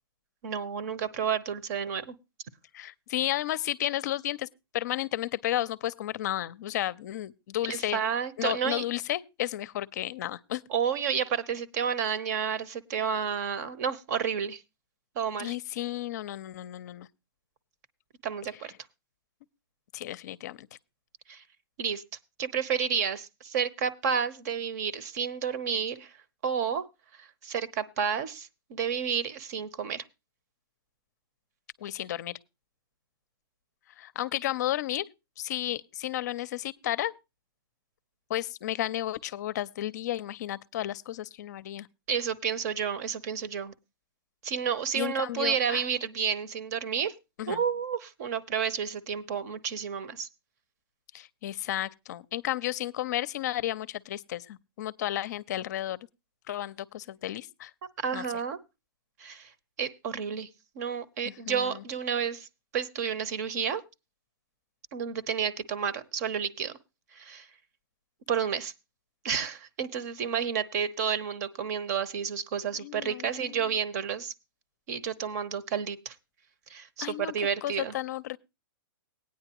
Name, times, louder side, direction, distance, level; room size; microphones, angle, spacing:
voice 1, 0.4-2.2 7.7-8.9 10.7-14.6 15.1-15.6 18.2-18.7 21.3-21.4 21.8-22.0 22.4-26.1 26.4-26.8 27.2-30.0 42.1-43.7 44.4-47.1 47.5-50.3 58.0-58.6 59.2-59.5 59.8-60.5 60.7-62.5 62.7-63.8 64.9-66.7 67.1-67.5 68.3-68.7 69.2-74.3 74.9-76.1 76.7-77.9, right 7 dB, 45° right, 0.9 m, -30 dB
voice 2, 2.7-4.5 4.7-8.0 8.4-10.6 15.4-17.1 19.9-20.7 31.8-32.3 34.0-35.0 35.4-37.1 38.3-41.9 44.9-45.8 47.4-47.6 51.1-56.0 56.5-57.7 58.1-58.3 61.2-61.8 72.8-73.8 77.0-77.3 77.6-78.4, left 13 dB, 50° left, 0.5 m, -33 dB
17.0 x 9.6 x 2.9 m
hypercardioid pair, 155°, 12 cm